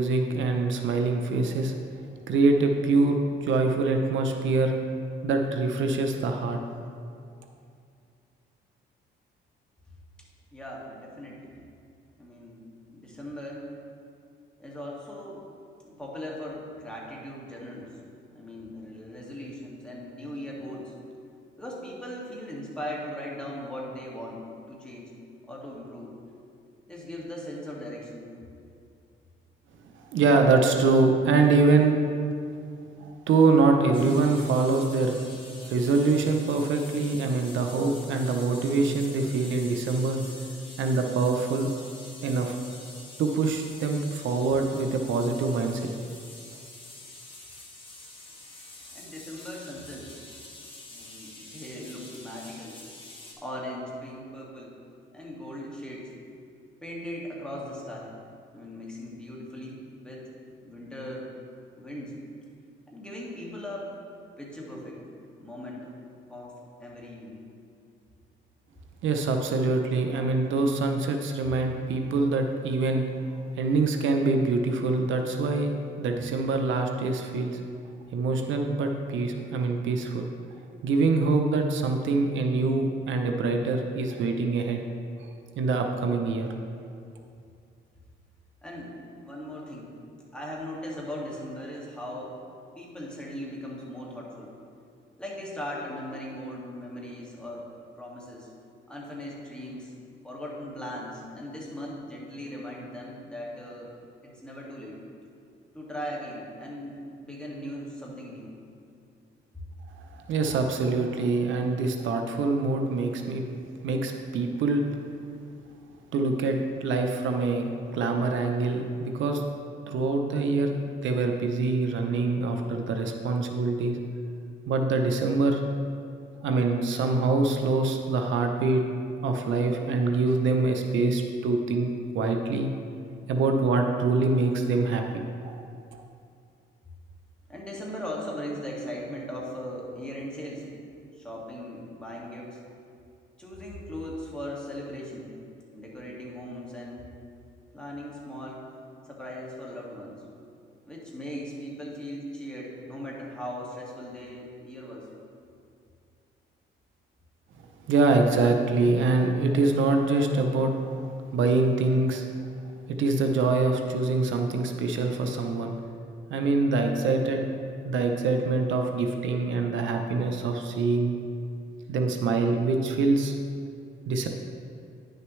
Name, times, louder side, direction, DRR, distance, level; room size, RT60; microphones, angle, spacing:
voice 1, 0.0-1.7 2.3-4.7 5.2-6.6 29.9-32.0 33.0-35.2 35.6-40.2 40.8-41.7 42.2-42.6 43.2-45.9 69.0-73.1 73.6-77.6 78.1-80.3 80.8-84.8 85.6-86.5 110.0-113.4 113.8-114.8 116.1-117.7 117.9-119.4 119.9-120.8 121.0-124.0 124.7-125.6 126.4-128.8 129.2-132.7 133.3-135.6 135.9-136.0 157.9-161.0 161.3-162.2 162.9-165.7 166.3-167.4 167.8-171.1 171.9-173.3 174.1-174.3, right 3 dB, 75° right, 4 dB, 0.6 m, -24 dB
voice 2, 10.5-11.5 12.2-12.6 12.9-13.7 14.6-15.4 15.8-17.9 18.3-21.0 21.6-25.1 25.5-26.1 26.9-28.3 48.9-50.1 50.9-52.8 53.4-54.7 55.1-56.1 56.8-58.1 58.5-60.2 60.6-61.3 61.8-62.2 62.9-63.9 64.4-65.0 65.4-65.9 66.3-67.5 88.6-89.9 90.3-92.4 92.8-94.5 95.2-97.7 98.0-98.5 98.9-99.9 100.2-103.9 104.2-105.0 105.7-108.5 137.5-140.7 141.2-142.6 143.4-145.3 145.7-147.1 147.7-148.7 149.1-150.2 150.8-155.1, equal, 5° left, -4 dB, 1.9 m, -39 dB
sound 1, 33.9-53.3, left 2 dB, 25° left, 1.6 m, -46 dB
10.0 x 6.6 x 3.1 m, 2.4 s
cardioid pair, 90°, 20 cm